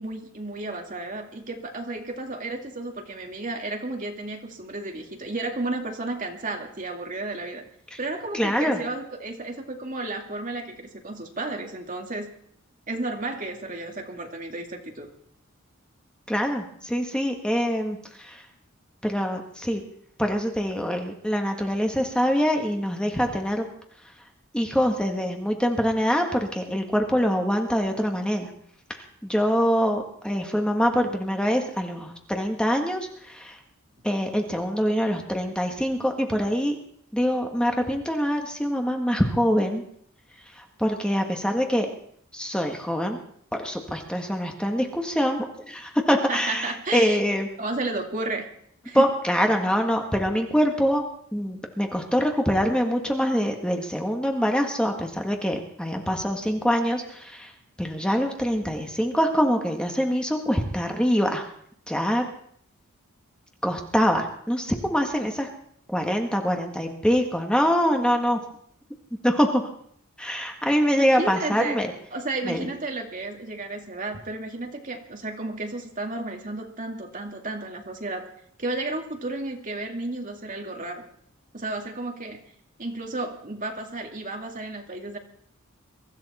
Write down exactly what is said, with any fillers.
muy, muy avanzada edad. ¿Y qué, pa- o sea, qué pasó? Era chistoso porque mi amiga era como que ya tenía costumbres de viejito y era como una persona cansada, así, aburrida de la vida. Pero era como que Claro, creció, esa, esa fue como la forma en la que creció con sus padres. Entonces, es normal que haya desarrollado ese comportamiento y esta actitud. claro, sí, sí. em, pero sí, por eso te digo, el- la naturaleza es sabia y nos deja tener hijos desde muy temprana edad porque el cuerpo los aguanta de otra manera. Yo eh, fui mamá por primera vez a los treinta años, eh, el segundo vino a los treinta y cinco y por ahí digo, me arrepiento de no haber sido mamá más joven, porque a pesar de que soy joven, por supuesto eso no está en discusión, eh, ¿Cómo se les ocurre? po- claro, no, no, pero mi cuerpo mm, me costó recuperarme mucho más de- del segundo embarazo, a pesar de que habían pasado cinco años, pero ya a los treinta y cinco es como que ya se me hizo cuesta arriba, ya costaba. No sé cómo hacen esas cuarenta, cuarenta y pico, no, no, no, no. A mí me llega a Sí, debe pasarme. ser. O sea, Me, imagínate lo que es llegar a esa edad, pero imagínate que, o sea, como que eso se está normalizando tanto, tanto, tanto en la sociedad, que va a llegar un futuro en el que ver niños va a ser algo raro. O sea, va a ser como que incluso va a pasar y va a pasar en los países de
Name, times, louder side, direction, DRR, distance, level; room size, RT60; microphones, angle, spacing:
voice 1, 0.0-7.6 8.0-12.3 12.9-15.1 46.3-47.2 47.6-48.5 48.8-49.1 71.0-71.8 72.1-78.3 78.6-81.1 81.5-82.4 82.8-85.2, right 2 dB, 40° right, 3 dB, 2.2 m, -32 dB
voice 2, 8.3-8.8 16.3-18.4 19.0-19.8 20.2-23.7 24.5-28.5 29.2-33.6 34.0-36.8 37.1-39.8 40.6-41.9 42.3-43.2 43.5-47.5 48.9-51.0 51.3-57.5 57.8-61.4 61.9-62.2 63.6-65.5 65.9-68.4 69.2-69.7 70.2-71.9 72.4-72.7, equal, 5° left, 3 dB, 1.6 m, -24 dB
23.5 x 13.5 x 4.3 m, 0.65 s
head